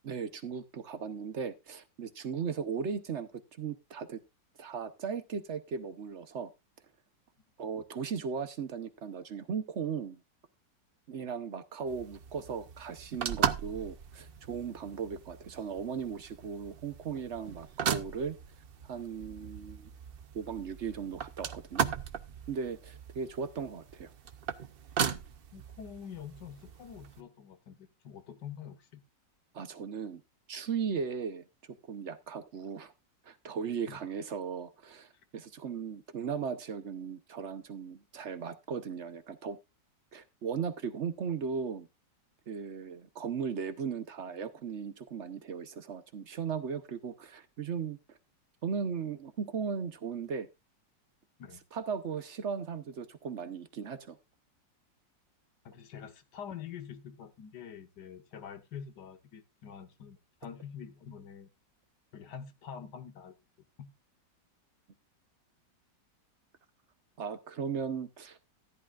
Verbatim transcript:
네, 중국도 가봤는데, 근데 중국에서 오래 있진 않고 좀 다들 다 짧게 짧게 머물러서, 어, 도시 좋아하신다니까 나중에 홍콩이랑 마카오 묶어서 가시는 것도 좋은 방법일 것 같아요. 저는 어머니 모시고 홍콩이랑 마카오를 한 오 박 육 일 정도 갔다 왔거든요. 근데 되게 좋았던 것 같아요. 홍콩이 엄청 습하다고 들었던 것 같은데 좀 어떻던가요 혹시? 아, 저는 추위에 조금 약하고 더위에 강해서 그래서 조금 동남아 지역은 저랑 좀 잘 맞거든요. 약간 더 워낙 그리고 홍콩도 그 건물 내부는 다 에어컨이 조금 많이 되어 있어서 좀 시원하고요. 그리고 요즘 저는 홍콩은 좋은데 네. 습하다고 싫어하는 사람들도 조금 많이 있긴 하죠. 사실 제가 습함은 이길 수 있을 것 같은 게 이제 제 말투에서도 아시겠지만 저는 부산 출신이기 때문에 여기 한스팜 합니다. 아직도. 아, 그러면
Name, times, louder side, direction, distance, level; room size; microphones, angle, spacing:
voice 1, 0.0-4.2 4.6-6.5 7.6-10.2 11.1-18.4 18.8-19.9 20.3-21.9 22.5-24.1 29.5-30.2 30.5-31.4 31.9-32.9 33.2-39.6 40.1-41.9 42.5-48.2 48.6-50.5 51.7-54.2 67.2-68.4, right 6 dB, 50° right, 0.9 m, -37 dB
sound 1, 11.9-27.2, right 7 dB, 90° right, 0.5 m, -38 dB
voice 2, 25.5-29.0 33.9-34.0 51.4-51.6 55.6-61.5 62.1-63.3 63.8-63.9, left 8 dB, 70° left, 1.7 m, -46 dB
13.5 x 11.0 x 2.4 m
omnidirectional pair, 1.9 m